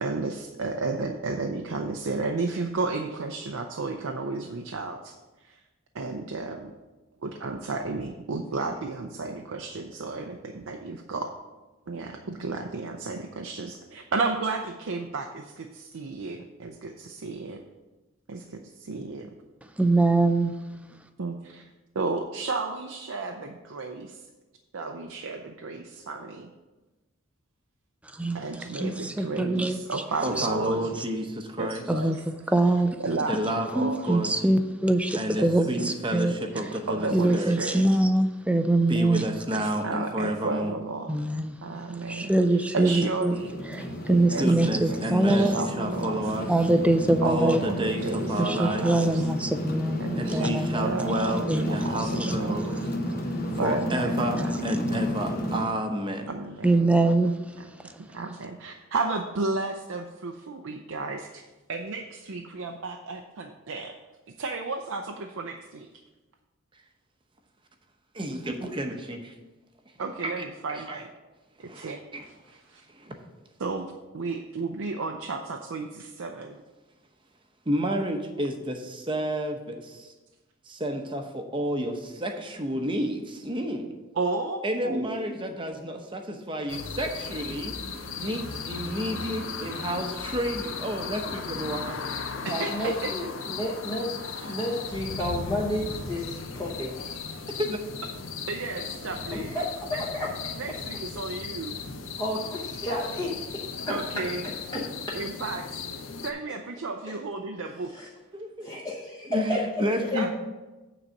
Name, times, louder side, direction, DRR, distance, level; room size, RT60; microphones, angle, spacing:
voice 1, 0.0-5.6 5.9-6.8 7.2-11.3 11.9-17.6 18.3-19.3 21.2-21.6 21.9-24.2 24.7-26.5 28.3-31.0 31.6-32.2 33.0-34.1 35.3-36.0 36.5-38.0 39.5-41.1 41.6-43.5 44.1-46.3 47.2-49.3 50.0-50.5 50.8-52.6 53.6-54.6 56.3-56.8 57.6-57.7 58.0-61.4 61.7-64.0 64.4-65.9 70.0-71.1 71.6-72.4 72.7-72.8 73.6-76.6 84.1-85.3 92.6-93.1 98.5-99.5 99.9-100.0 100.6-101.8 103.9-104.5 105.1-105.8 106.2-108.1 110.2-110.3, right 3 dB, 80° right, 3 dB, 0.6 m, -33 dB
voice 2, 19.8-20.5 28.2-28.4 28.7-29.8 30.4-30.5 31.9-33.0 33.7-36.3 37.1-39.4 41.1-41.5 42.1-43.3 43.7-45.6 46.5-47.6 48.4-50.9 51.5-51.8 52.2-52.3 56.6-57.3, right 2 dB, 5° right, 8 dB, 0.4 m, -23 dB
voice 3, 30.2-31.8 33.3-34.3 35.1-37.5 38.9-40.8 44.2-45.4 45.8-46.5 47.2-48.0 48.3-48.9 50.2-52.7 53.6-56.3 68.1-69.3 70.2-71.0 71.6-72.2 72.9-73.1 77.7-80.1 80.7-83.9 84.6-87.8 88.2-92.0 97.6-97.8 101.2-101.3 108.3-108.5 109.3-110.3, equal, 25° right, 4 dB, 0.8 m, -30 dB
sound 1, 43.3-55.7, equal, 45° left, 1.0 m, -32 dB
sound 2, 86.7-106.3, left 5 dB, 65° left, 0.7 m, -36 dB
voice 4, 92.5-94.1 94.5-97.2 99.3-99.7 100.0-100.3 102.2-103.3 103.9-104.0 104.7-104.8 107.1-107.2 108.0-108.1 108.6-110.3, left 1 dB, 20° left, -5 dB, 0.9 m, -31 dB
8.9 x 4.0 x 6.4 m, 1.1 s
head